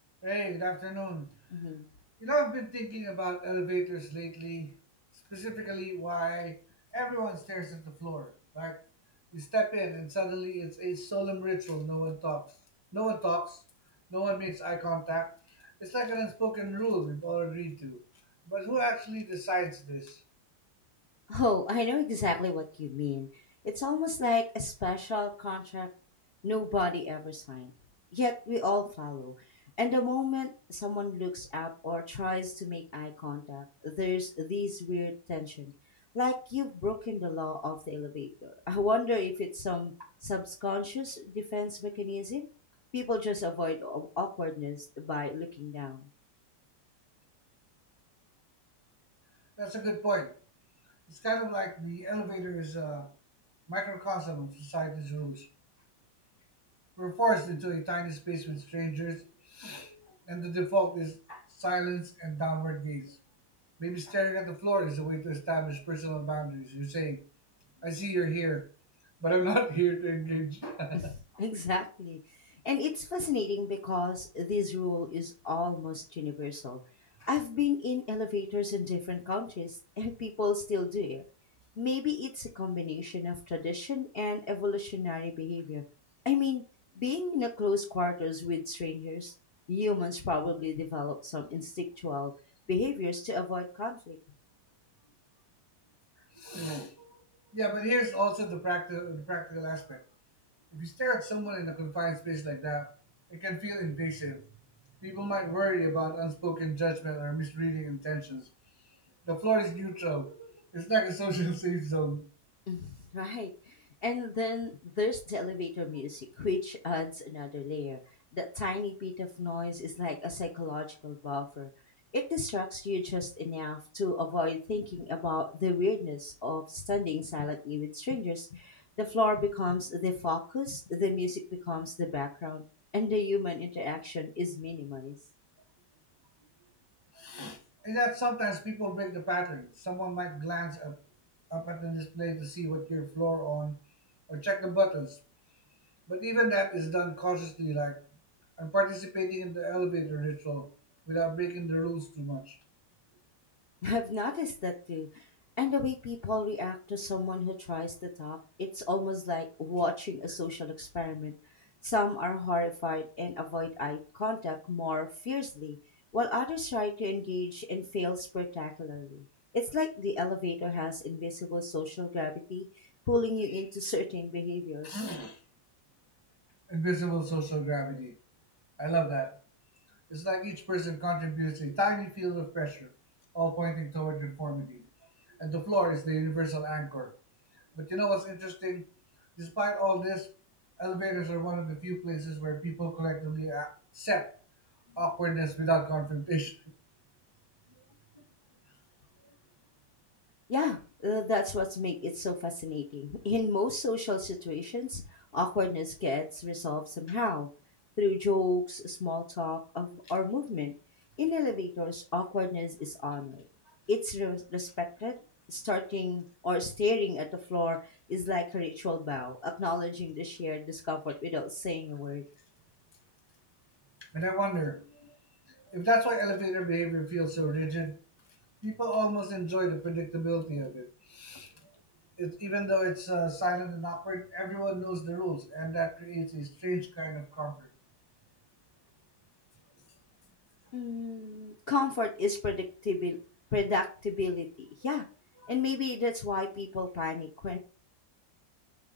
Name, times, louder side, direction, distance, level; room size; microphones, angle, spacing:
voice 1, 0.2-1.3 2.2-4.7 5.3-6.5 6.9-8.8 9.3-12.5 12.9-13.6 14.1-15.3 15.8-18.0 18.5-20.2 49.6-50.3 51.1-53.1 53.7-55.5 57.0-60.0 60.3-63.2 63.8-67.2 67.8-68.6 69.2-71.0 96.4-97.1 97.5-100.0 100.7-102.9 103.3-104.4 105.0-108.5 109.3-112.2 137.1-137.6 137.8-141.0 141.5-143.8 144.3-145.2 146.1-148.0 148.6-150.7 151.1-152.6 174.8-175.4 176.7-178.1 178.8-179.4 180.1-182.9 183.3-184.9 185.4-187.1 187.8-188.8 189.4-190.3 190.8-194.3 194.9-196.5 224.1-225.1 225.7-228.0 228.6-231.5 232.2-237.7, right 2 dB, 30° right, 0.5 m, -32 dB
voice 2, 1.5-1.9 21.3-25.9 26.4-27.7 28.1-29.3 29.8-35.7 36.1-39.9 40.2-42.5 42.9-46.1 70.9-72.2 72.6-76.8 77.3-81.2 81.8-85.8 86.2-86.6 87.0-89.3 89.7-92.3 92.7-94.2 112.7-118.0 118.3-121.7 122.1-132.6 132.9-135.1 153.8-155.2 155.6-161.3 161.8-165.8 166.1-169.2 169.5-175.0 200.5-207.5 208.0-210.7 211.2-213.5 213.9-215.2 215.5-222.2 240.7-243.2 243.5-245.0 245.5-247.6, left 3 dB, 50° left, 0.7 m, -32 dB
10.5 x 3.6 x 3.7 m
omnidirectional pair, 1.9 m